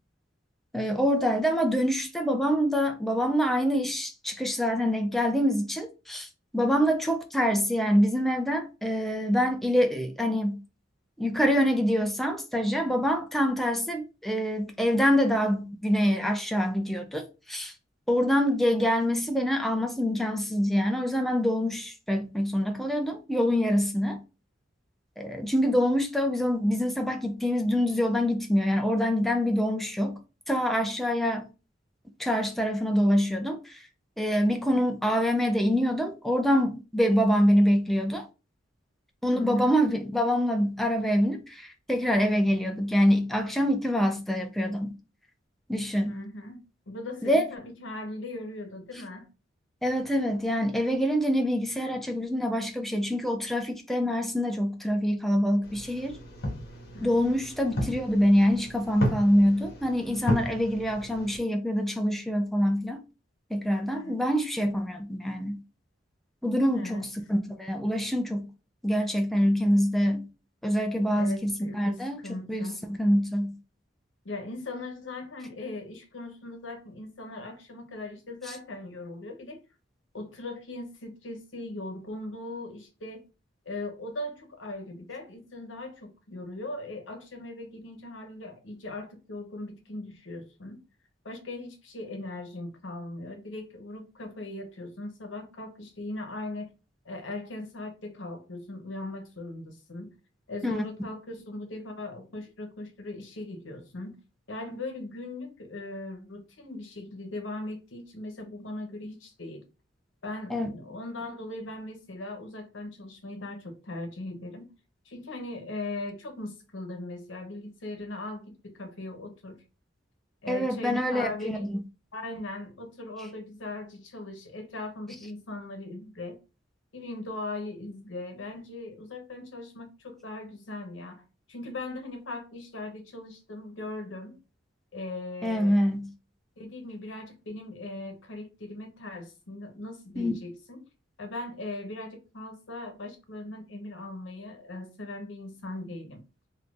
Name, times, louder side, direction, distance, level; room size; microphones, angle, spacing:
voice 1, 0.7-6.3 6.5-10.6 11.2-17.2 17.5-17.7 18.1-24.2 25.2-30.2 30.5-31.5 32.2-33.8 34.2-38.3 39.2-44.9 45.7-46.2 47.2-47.4 49.8-56.1 57.0-63.0 63.5-65.6 66.4-68.5 68.8-70.3 70.6-72.2 72.5-73.6 78.5-78.6 100.6-100.9 110.5-110.7 120.5-121.8 135.4-136.1 140.2-140.3, equal, ahead, 0.4 m, -25 dB
voice 2, 39.3-39.8 46.1-49.3 56.9-57.5 63.9-64.2 66.7-67.1 71.1-72.8 74.2-79.6 80.1-83.3 83.7-90.8 91.2-96.7 97.0-100.2 100.5-104.2 104.5-109.7 110.2-114.7 115.0-119.6 120.4-121.7 122.1-126.4 126.9-131.2 131.5-134.4 134.9-135.8 136.6-140.8 141.2-146.2, left 2 dB, 75° left, 0.9 m, -39 dB
sound 1, 55.6-61.4, equal, 55° left, 1.1 m, -34 dB
3.6 x 2.8 x 2.5 m
head